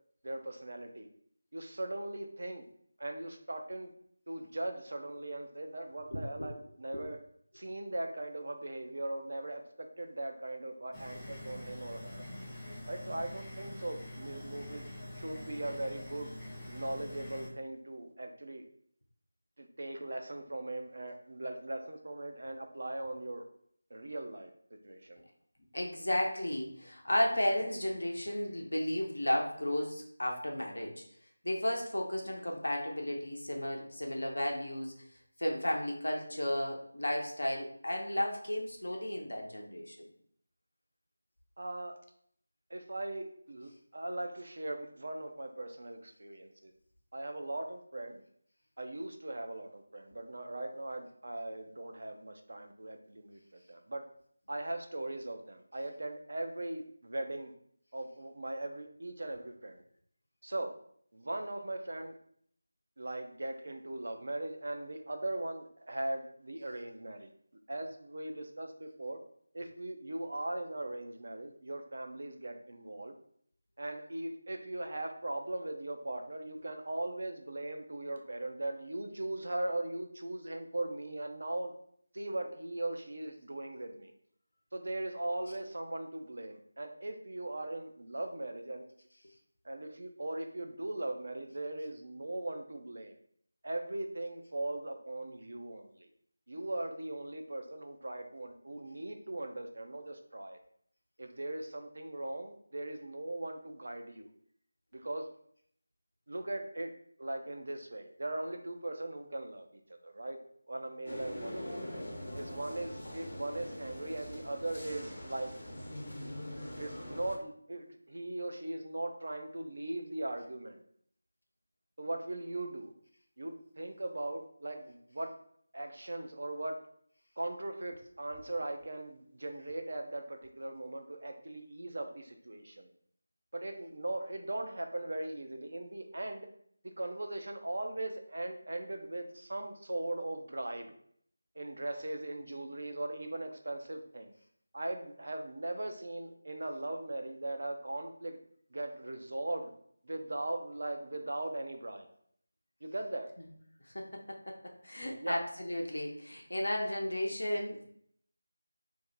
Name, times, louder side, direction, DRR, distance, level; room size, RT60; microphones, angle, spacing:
voice 1, 0.2-1.1 1.5-2.7 3.0-3.9 4.3-7.2 7.5-12.2 12.9-14.9 15.2-16.3 16.7-18.6 19.6-23.4 23.9-24.5 24.8-25.2 41.6-42.0 42.7-46.7 47.1-48.2 48.8-54.0 54.5-57.5 57.9-59.8 60.4-60.7 61.1-62.2 63.0-67.3 67.7-69.2 69.5-73.1 73.8-81.7 82.1-84.1 84.7-88.8 89.6-93.1 93.6-96.1 96.5-100.6 101.2-104.3 104.9-105.3 106.3-106.9 107.2-109.7 110.0-110.4 110.7-112.0 112.3-115.5 116.2-120.8 122.0-122.9 123.4-125.3 125.7-126.8 127.4-132.9 133.5-136.5 136.8-140.9 141.6-144.3 144.7-148.4 148.7-149.7 150.0-152.1 152.8-153.3 155.2-155.4, right 1 dB, 60° right, 5 dB, 0.5 m, -39 dB
voice 2, 6.1-6.5 6.9-7.0 25.7-31.0 31.4-35.0 35.4-40.1 153.8-154.5 154.8-157.8, left 1 dB, 75° left, 1 dB, 0.7 m, -34 dB
sound 1, 10.9-17.5, left 1 dB, 10° left, 0.6 m, -45 dB
sound 2, 111.0-117.4, left 1 dB, 45° left, 0.9 m, -43 dB
2.6 x 2.1 x 3.9 m, 0.63 s
figure-of-eight pair, 165°, 0 cm